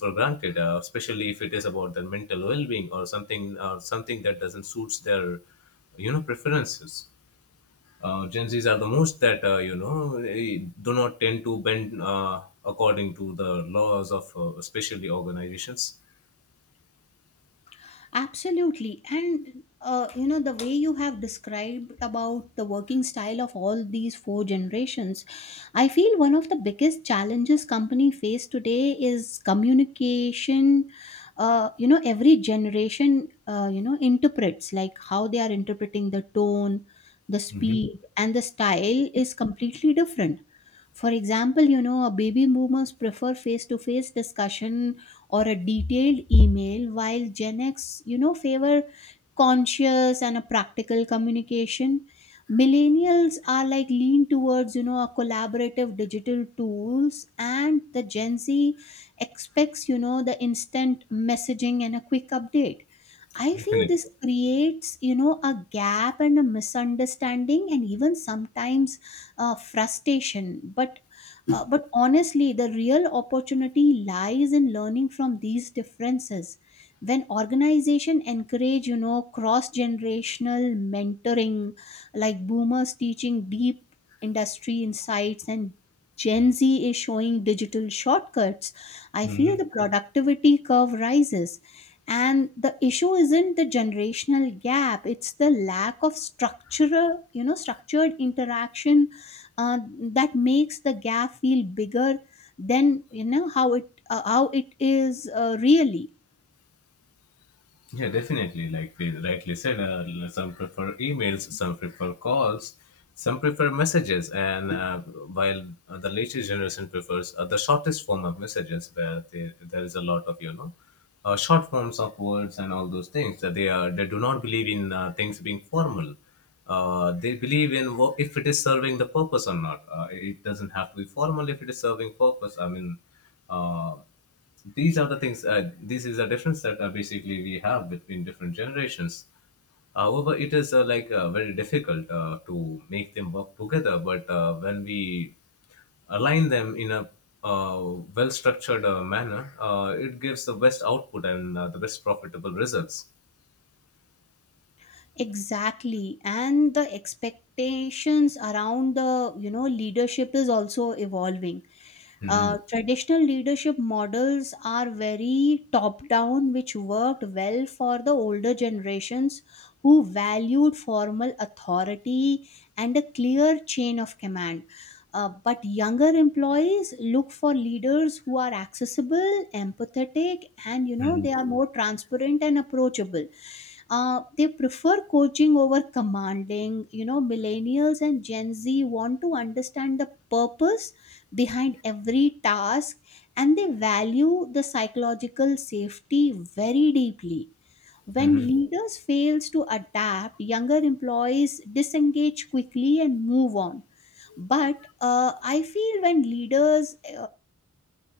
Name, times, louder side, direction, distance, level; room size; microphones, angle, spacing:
voice 1, 0.0-5.4 5.9-7.1 8.0-15.9 37.5-37.8 63.6-63.9 71.5-71.6 89.2-89.6 107.9-112.7 113.2-120.7 121.2-126.2 126.7-133.0 133.5-134.0 134.6-139.2 139.9-145.3 146.1-147.1 147.4-153.0 162.2-162.6 181.0-181.3 198.2-198.5 204.3-204.4, left 4 dB, 80° left, 0.8 m, -27 dB
voice 2, 17.8-19.5 19.8-36.8 37.3-40.4 41.0-52.0 52.5-62.7 63.3-70.9 71.2-76.5 77.0-83.8 84.2-85.7 86.2-102.2 102.6-106.1 155.2-172.4 172.8-192.9 193.4-197.4 198.1-203.8 204.2-207.3, left 3 dB, 30° left, 0.4 m, -24 dB
17.5 x 5.9 x 4.2 m
head